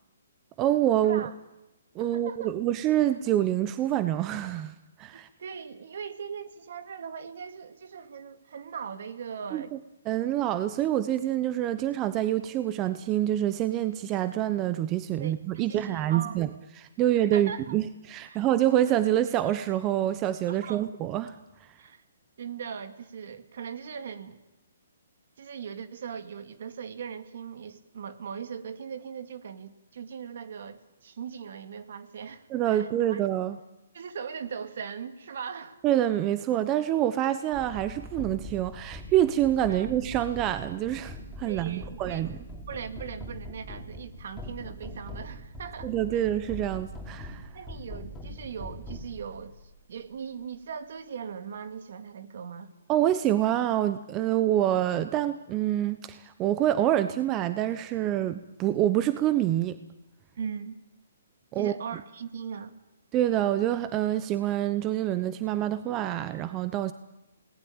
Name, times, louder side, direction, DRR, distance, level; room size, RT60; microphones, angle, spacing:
voice 1, 0.6-1.3 1.9-4.7 5.0-5.3 9.5-9.6 10.1-16.5 16.8-21.3 32.5-33.6 35.8-42.4 45.8-47.5 52.9-59.8 61.5-61.7 63.1-66.9, right 12 dB, 20° right, 12 dB, 0.9 m, -26 dB
voice 2, 2.0-2.6 5.1-9.7 15.2-16.4 17.3-17.7 18.2-18.5 20.5-20.9 21.8-22.0 22.4-24.4 25.4-33.2 33.9-35.8 39.7-39.9 41.5-46.3 47.5-49.5 49.9-52.7 60.4-60.8 61.6-62.7, right 7 dB, 60° right, 9 dB, 2.4 m, -39 dB
sound 1, 37.5-49.6, left 1 dB, 5° left, 5.7 m, -42 dB
29.5 x 19.5 x 8.9 m, 0.99 s
hypercardioid pair, 150°, 0 cm